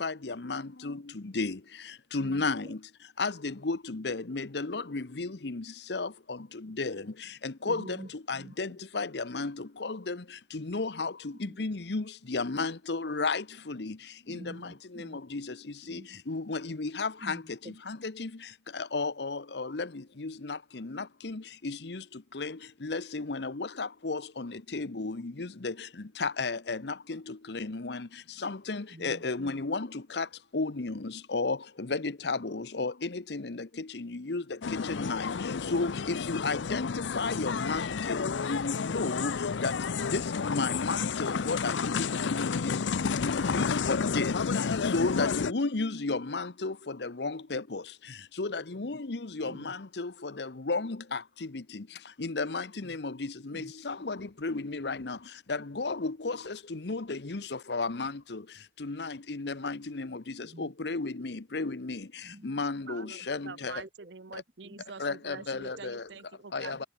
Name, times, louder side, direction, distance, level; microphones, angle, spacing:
voice 1, 0.0-1.0 1.4-1.5 2.1-2.8 3.2-5.6 5.9-6.1 6.8-7.0 7.4-8.0 8.3-8.7 8.9-9.5 9.8-10.2 10.5-11.1 11.4-13.9 14.3-14.4 15.3-15.4 15.9-16.0 16.3-17.4 17.9-18.3 18.9-19.9 20.2-22.0 22.4-22.5 22.8-25.7 26.2-27.2 27.5-28.0 28.4-29.9 30.2-30.3 30.5-30.9 31.3-31.6 31.9-33.6 33.9-34.4 35.0-35.2 35.7-36.9 37.2-37.8 38.1-39.3 39.6-39.7 40.1-40.2 40.5-41.7 42.2-42.5 43.4-44.3 44.9-46.7 47.0-47.8 48.4-51.2 52.2-53.1 53.5-55.2 55.5-57.4 57.7-58.4 58.8-60.1 60.6-62.0 62.4-63.7 65.0-66.0 66.5-66.8, left 3 dB, 65° left, 0.9 m, -33 dB
voice 2, 2.2-2.7 7.6-8.5 11.4-11.7 14.3-15.2 15.8-16.2 17.2-17.8 28.9-29.6 49.4-49.7 53.5-53.7 60.4-60.7 62.2-62.6 63.8-64.1 64.6-64.8 65.7-65.8 66.7-66.8, right 1 dB, 40° right, 2.3 m, -48 dB
sound 1, 34.6-45.5, left 5 dB, 90° left, 0.6 m, -31 dB
voice 3, 62.9-66.7, right 5 dB, 75° right, 0.9 m, -45 dB
head